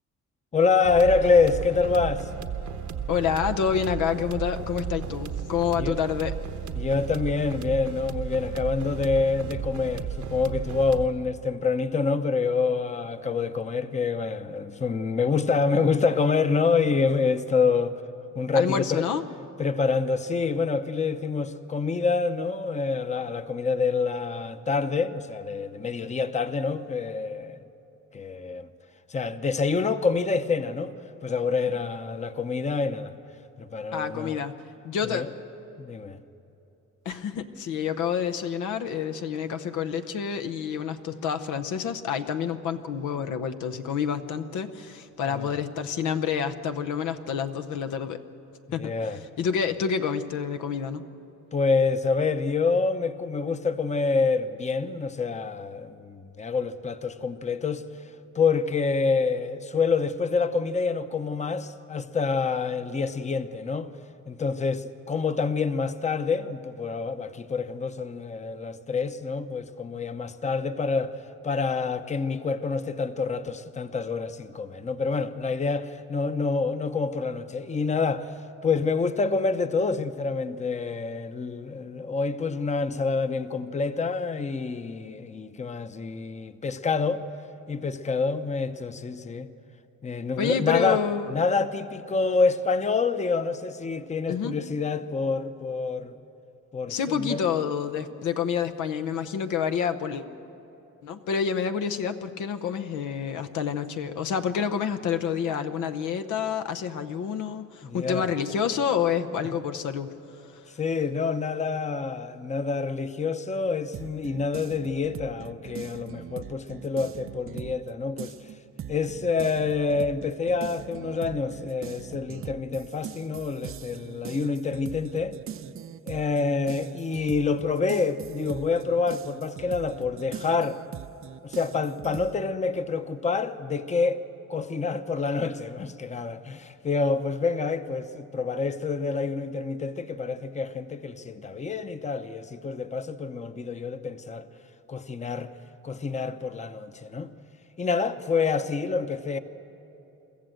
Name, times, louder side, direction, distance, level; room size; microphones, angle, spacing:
voice 1, 0.5-2.3 5.8-6.0 6.7-18.0 18.3-19.1 19.6-27.6 28.1-28.7 29.1-30.9 31.2-33.1 33.6-34.4 35.0-35.3 35.8-36.2 45.2-45.5 48.7-49.2 51.5-57.8 58.3-63.9 64.3-71.2 71.4-78.3 78.6-87.2 87.7-89.5 90.0-96.1 96.7-97.5 107.8-108.3 110.8-118.3 118.9-125.4 126.1-130.8 131.4-134.2 134.5-144.5 144.9-145.5 145.8-147.3 147.8-149.4, left 4 dB, 25° left, 0.8 m, -27 dB
sound 1, 0.8-11.1, right 7 dB, 70° right, 1.2 m, -34 dB
voice 2, 3.1-6.3 18.5-19.2 33.9-34.5 34.8-35.2 37.0-48.2 48.7-51.0 90.4-91.3 94.3-94.5 96.9-100.2 101.0-110.1 110.4-110.6, left 7 dB, 80° left, 0.9 m, -28 dB
sound 2, 113.9-117.9 118.2-132.4, right 10 dB, 45° right, 0.5 m, -41 dB
23.5 x 14.5 x 7.7 m
cardioid pair, 90°, 30 cm